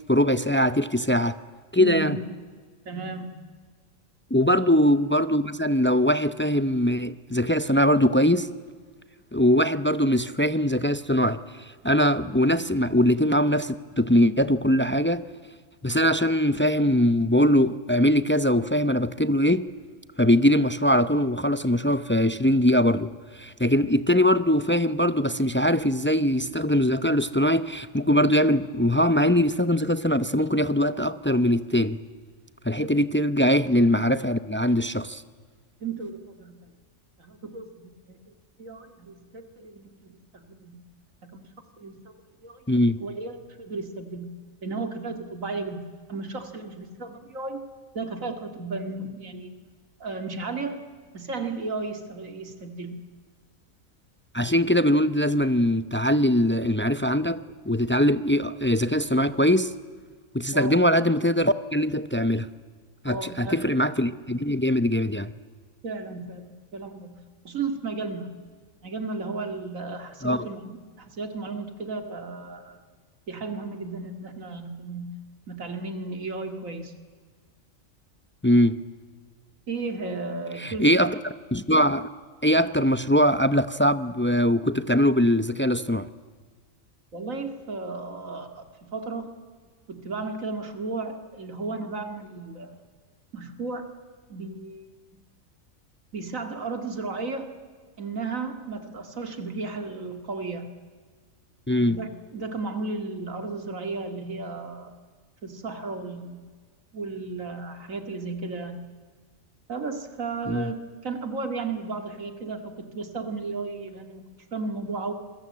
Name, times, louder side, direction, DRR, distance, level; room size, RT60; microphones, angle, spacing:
voice 1, 0.1-1.4 1.7-2.2 4.3-8.5 9.3-15.3 15.8-19.7 20.2-32.0 32.6-35.2 42.7-43.0 54.3-59.7 60.3-62.5 63.0-65.3 70.2-70.4 78.4-78.8 80.6-81.1 81.5-82.1 82.4-86.1 101.7-102.0 110.5-110.7, equal, 20° left, 13 dB, 0.3 m, -22 dB
voice 2, 1.8-2.2 2.9-3.4 4.5-4.8 32.8-32.9 35.8-36.5 37.2-38.3 38.6-40.8 41.2-41.3 41.8-42.1 42.4-42.6 43.0-44.3 44.6-45.8 46.1-47.6 47.9-49.5 50.0-50.8 51.1-53.0 60.5-60.8 63.0-63.6 65.8-67.2 67.4-68.3 68.8-72.8 73.3-75.1 75.5-76.9 79.7-81.0 87.1-89.3 89.9-92.8 93.3-93.9 94.3-94.9 96.1-97.5 98.0-100.7 101.9-104.9 105.4-106.4 106.9-108.9 109.7-115.1, right 3 dB, 80° right, 7 dB, 2.5 m, -34 dB
27.0 x 22.5 x 8.7 m, 1.5 s
omnidirectional pair, 1.4 m